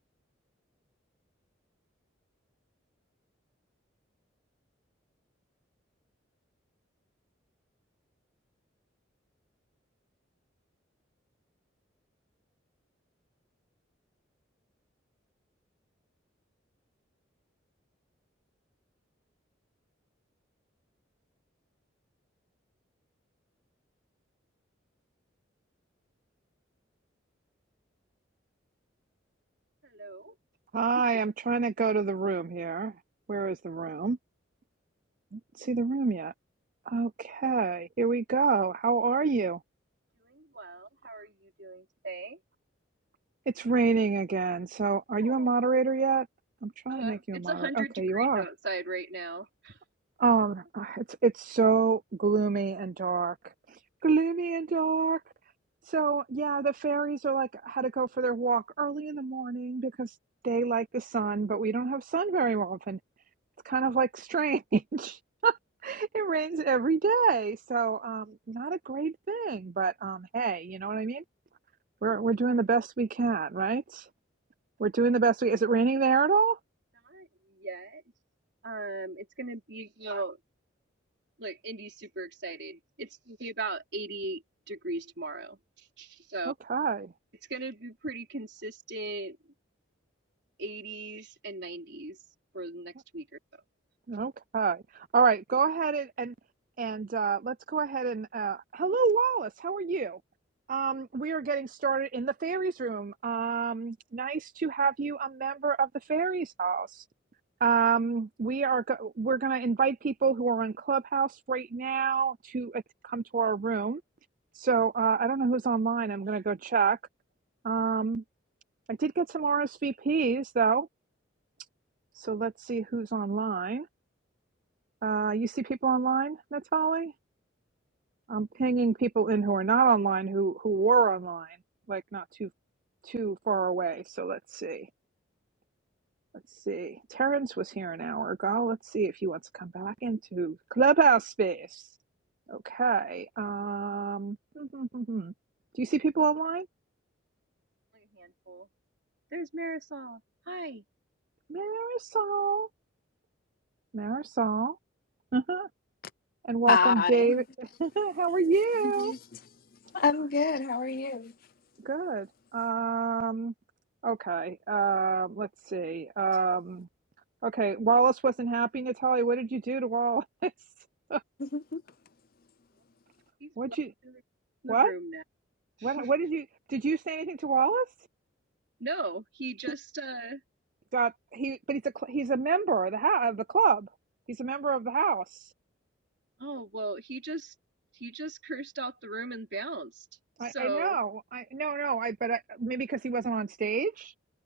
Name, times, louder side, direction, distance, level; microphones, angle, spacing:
voice 1, 29.8-30.4 31.1-31.2 40.2-42.4 45.2-45.5 46.9-49.8 72.5-72.7 77.0-78.0 78.6-80.4 81.4-85.6 86.0-86.5 87.5-89.4 90.6-92.2 92.5-93.3 147.9-148.7 149.3-150.2 150.5-150.8 173.4-173.8 174.0-174.2 174.6-175.2 175.8-176.1 178.8-180.4 186.4-187.5 187.9-190.0 190.4-191.0, right 3 dB, 60° right, 4.9 m, -37 dB
voice 2, 30.7-32.9 33.3-34.2 35.3-36.3 36.9-39.6 43.5-46.3 46.6-48.4 50.2-53.4 53.7-55.2 55.8-60.2 60.4-63.0 63.6-71.2 72.0-74.1 74.8-76.6 86.5-87.1 94.1-96.3 96.8-100.2 100.7-107.0 107.6-114.0 114.5-117.0 117.6-118.2 118.9-120.9 122.1-123.9 125.0-127.1 128.3-131.6 131.9-132.5 133.0-134.9 136.5-141.9 142.5-145.3 145.7-146.7 151.5-152.7 153.9-154.8 155.3-155.7 156.5-159.1 161.8-163.5 164.0-166.9 167.4-170.5 171.1-171.2 173.6-173.9 174.7-174.9 175.8-177.9 180.9-183.9 184.3-185.5 190.4-194.1, right 5 dB, 45° right, 0.4 m, -28 dB
voice 3, 156.7-157.3 159.0-159.2 159.9-161.3 171.4-171.8, left 5 dB, 50° left, 0.7 m, -26 dB
head